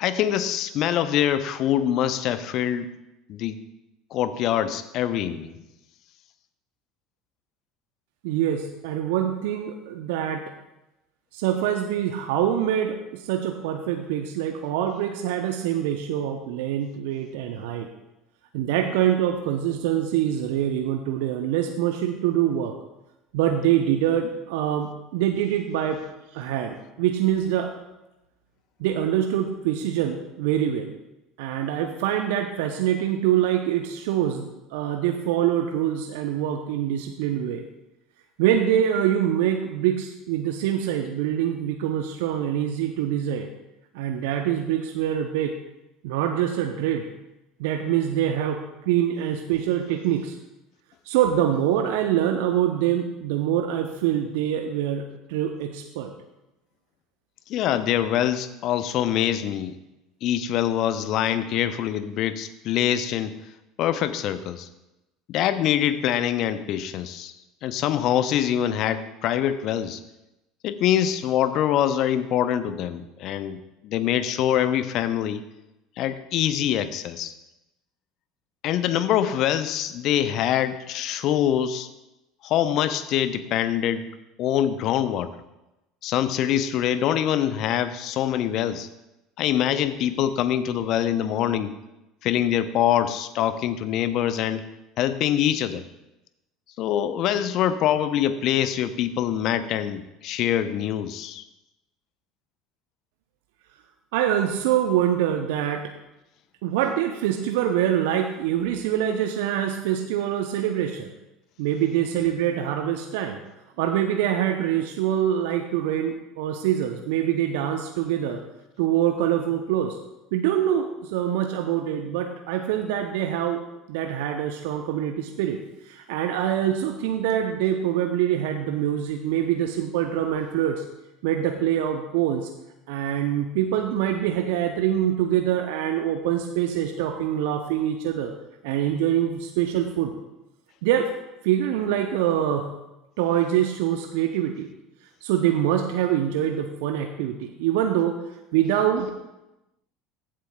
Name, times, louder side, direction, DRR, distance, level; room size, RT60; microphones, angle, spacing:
voice 1, 0.0-2.9 3.3-3.6 4.1-5.5 57.5-59.8 60.2-63.4 63.8-64.7 65.3-67.3 67.6-70.0 70.6-75.4 76.0-77.3 78.6-81.9 82.4-84.1 84.4-85.3 86.0-88.9 89.4-91.7 92.2-94.6 95.0-95.8 96.8-101.4, left 10 dB, 55° left, 13 dB, 0.6 m, -24 dB
voice 2, 8.2-10.5 11.3-17.9 18.5-22.7 23.3-26.0 26.3-27.7 28.8-30.9 31.4-37.6 38.4-43.5 43.9-45.5 46.0-47.0 47.6-50.4 51.1-56.1 104.1-105.9 106.6-111.1 111.6-113.4 113.8-118.4 118.8-120.0 120.3-123.6 123.9-125.6 125.8-130.8 131.2-132.5 132.9-138.3 138.6-140.2 140.8-141.1 141.4-142.7 143.2-144.7 145.2-148.2 148.5-149.1, right 10 dB, 65° right, 5 dB, 0.6 m, -24 dB
15.0 x 7.5 x 2.3 m, 0.95 s
figure-of-eight pair, 70°, 0 cm